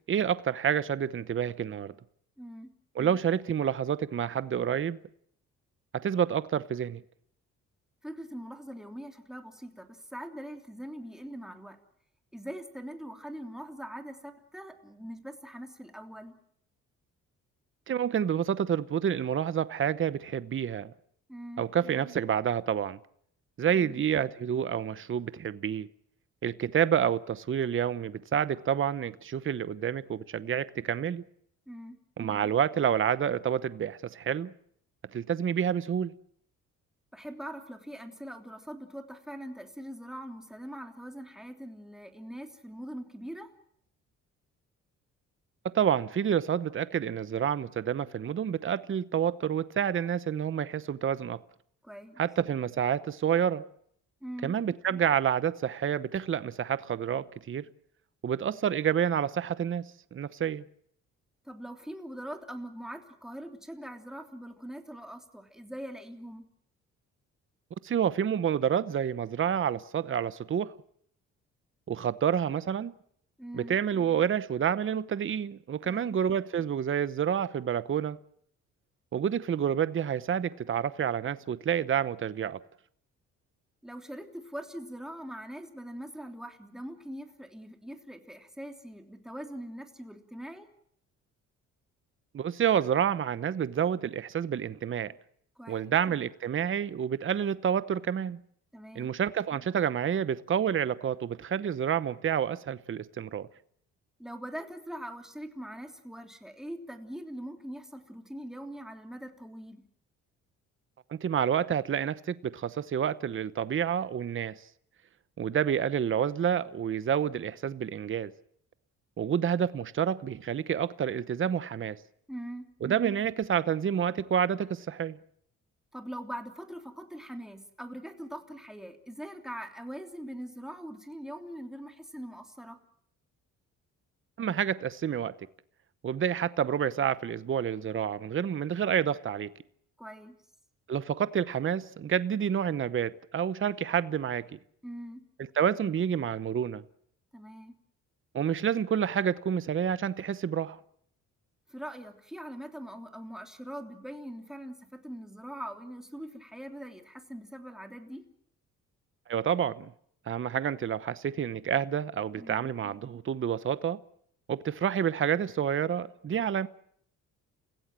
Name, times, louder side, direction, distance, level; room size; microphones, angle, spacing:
voice 1, 0.1-1.9 3.0-5.0 5.9-7.0 17.9-20.9 21.6-23.0 23.6-25.9 26.4-31.2 32.2-34.5 35.1-36.1 45.7-51.4 52.2-53.6 54.4-57.7 58.2-59.8 60.1-60.6 67.8-70.7 71.9-72.9 73.6-78.2 79.1-82.6 92.3-95.1 95.7-98.4 98.9-103.5 111.1-114.6 115.4-118.3 119.2-122.0 122.8-125.2 134.4-135.3 136.0-139.5 140.9-144.5 145.6-146.8 148.3-150.8 159.3-159.9 160.3-164.0 164.5-166.7, right 8 dB, 40° right, 0.9 m, -28 dB
voice 2, 2.4-2.7 8.0-11.8 12.3-16.4 21.3-21.6 23.7-24.1 31.7-32.0 37.1-43.5 51.8-52.2 54.2-54.6 61.4-66.5 73.4-73.8 75.8-76.2 83.8-90.7 95.6-96.0 98.7-99.1 104.2-109.8 122.3-122.7 125.9-132.8 140.0-140.3 144.8-145.2 147.3-147.8 151.7-158.2 162.4-162.7, equal, ahead, 3.3 m, -42 dB
29.5 x 16.0 x 7.5 m
cardioid pair, 90°, 30 cm